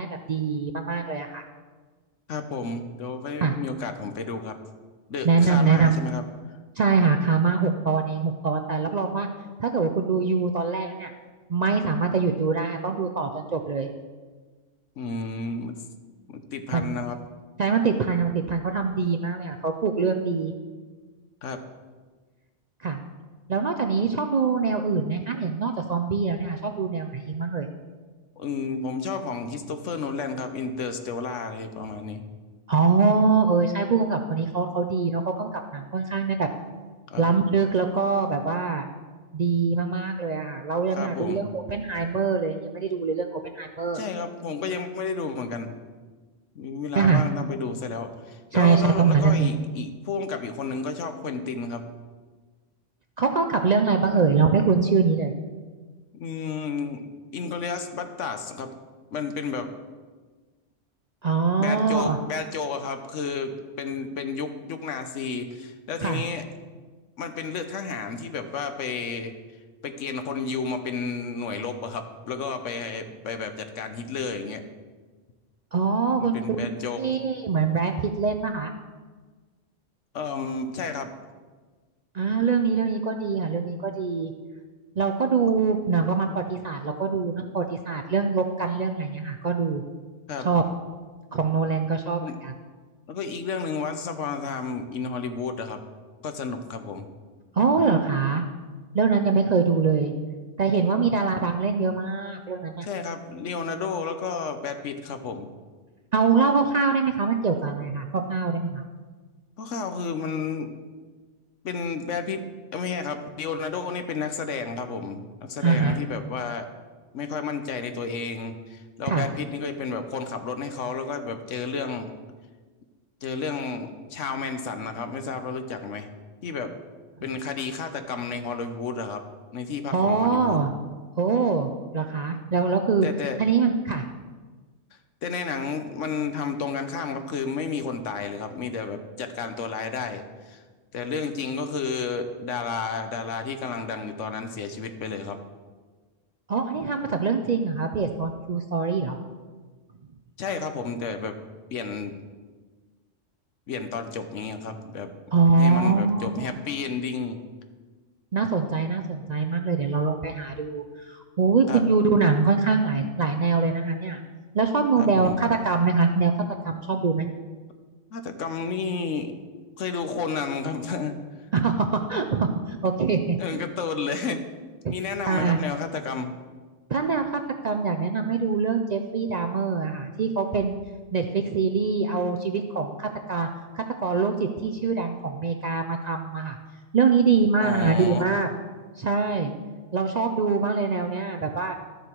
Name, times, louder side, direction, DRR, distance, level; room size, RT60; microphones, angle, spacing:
voice 1, 0.0-1.4 3.4-3.5 5.2-6.0 6.8-9.3 9.6-11.1 11.5-13.9 16.7-17.0 17.6-20.5 22.8-23.0 23.5-27.7 32.7-36.5 37.2-38.9 39.3-44.0 47.0-47.2 48.5-49.5 53.2-55.3 61.2-62.2 66.0-66.2 75.7-76.7 77.0-78.7 82.1-84.3 85.0-89.8 90.4-90.6 91.3-92.5 97.5-98.4 98.9-100.1 100.6-102.9 106.1-108.8 115.6-116.0 119.0-119.3 129.9-130.7 131.2-133.1 133.4-134.1 146.5-149.2 155.3-156.5 158.3-164.2 164.5-166.3 166.6-167.3 171.5-173.6 174.8-175.0 175.3-175.6 176.9-180.8 181.1-183.5 183.8-186.6 186.9-188.5 189.0-189.5 189.9-191.8, right 5 dB, 50° right, 5 dB, 0.5 m, -23 dB
voice 2, 2.3-4.6 5.1-6.2 15.0-15.8 16.3-17.2 21.4-21.6 28.4-32.3 37.1-37.2 40.9-41.4 43.9-45.8 46.5-51.8 54.1-54.2 56.1-57.1 57.3-58.7 59.1-59.7 61.6-66.4 67.2-69.3 69.8-74.6 76.2-77.2 80.1-81.1 90.3-90.5 92.2-92.4 93.1-95.8 96.2-97.1 102.8-105.5 109.6-110.7 111.6-116.7 117.1-122.1 123.2-126.1 126.4-126.7 127.2-129.2 129.5-130.6 133.0-133.4 135.2-140.6 140.9-145.4 150.4-151.4 151.7-152.2 153.7-155.1 155.6-157.4 161.7-161.8 165.0-165.4 168.1-169.3 169.8-171.2 173.1-174.4 174.9-176.4 187.6-188.3, left 5 dB, 80° left, 8 dB, 1.2 m, -31 dB
12.5 x 6.7 x 4.5 m, 1.4 s
omnidirectional pair, 1.3 m